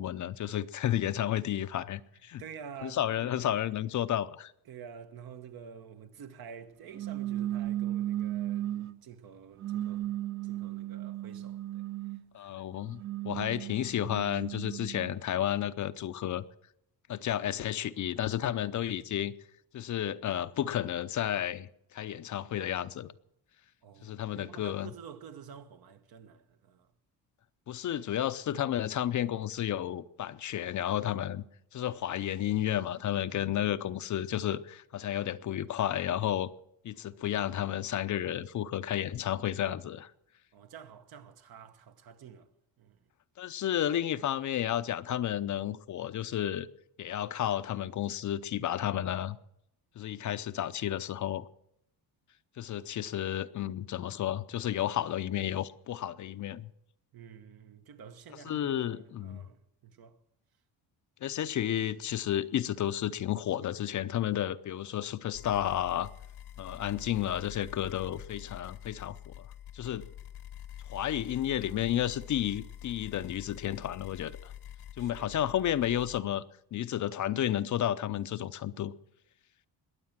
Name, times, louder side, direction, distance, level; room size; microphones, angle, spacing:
voice 1, 0.0-2.4 2.8-4.5 12.3-13.0 13.2-16.4 17.1-19.3 19.7-23.1 24.0-24.9 27.7-31.4 31.7-36.5 36.8-40.1 43.4-46.7 47.0-49.4 50.0-51.5 52.6-56.7 58.4-59.4 61.2-66.1 66.6-69.5 69.7-70.0 70.9-74.5 75.0-76.4 76.7-78.9, left 11 dB, 50° left, 0.6 m, -32 dB
voice 2, 2.4-3.5 4.6-10.2 10.4-12.8 23.8-26.9 37.1-37.2 40.5-42.5 42.8-43.0 50.1-50.3 57.1-60.2 66.6-67.0 70.9-71.2 75.0-75.5, right 7 dB, 65° right, 1.3 m, -49 dB
sound 1, 6.9-9.0 9.6-12.3 12.9-15.1, right 14 dB, 45° right, 0.7 m, -35 dB
sound 2, 65.3-76.2, left 11 dB, 90° left, 1.5 m, -47 dB
21.0 x 8.3 x 7.4 m
cardioid pair, 130°, 39 cm